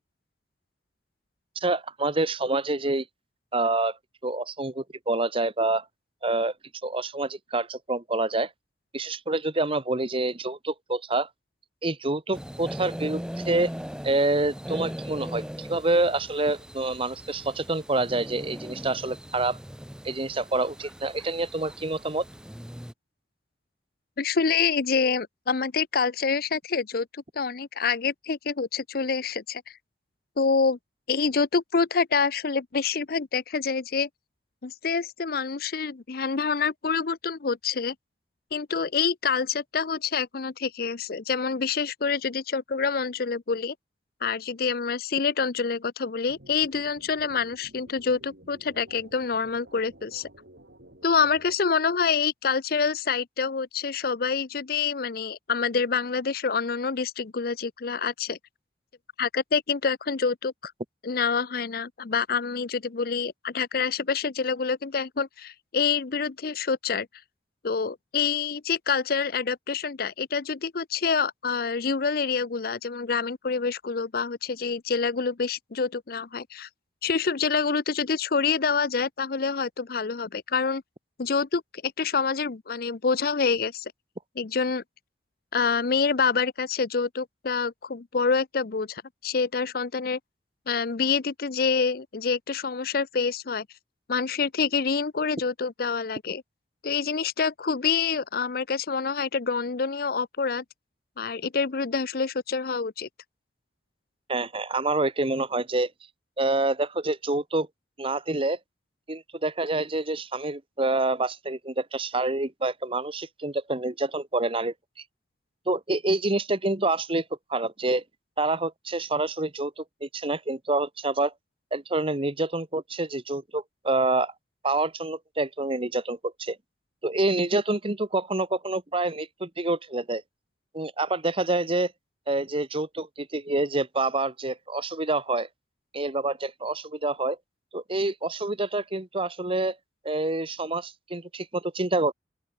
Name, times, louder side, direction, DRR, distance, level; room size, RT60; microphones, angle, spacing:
voice 1, 1.5-3.1 3.5-4.0 4.2-5.8 6.2-6.5 6.8-8.5 8.9-11.3 11.8-13.7 14.0-19.6 20.0-22.2 104.3-105.9 106.4-107.7 108.0-108.6 109.1-114.7 115.7-117.2 117.5-118.0 118.4-121.3 121.7-124.3 124.6-126.6 127.0-130.2 130.7-131.9 132.3-135.5 135.9-137.4 137.7-139.8 140.0-142.1, right 2 dB, 30° right, 1.4 m, -27 dB
sound 1, 12.3-22.9, equal, 5° right, 4.7 m, -39 dB
voice 2, 24.2-29.6 30.4-30.8 31.1-34.1 34.6-37.9 38.5-43.7 44.2-50.3 51.0-58.4 59.2-60.7 61.0-67.1 67.6-76.7 77.0-80.8 81.2-83.9 84.4-84.8 85.5-90.2 90.7-93.7 94.1-96.4 96.8-100.6 101.2-103.1, left 5 dB, 55° left, 0.6 m, -27 dB
sound 2, 46.3-51.6, right 1 dB, 65° right, 6.2 m, -52 dB
open air
head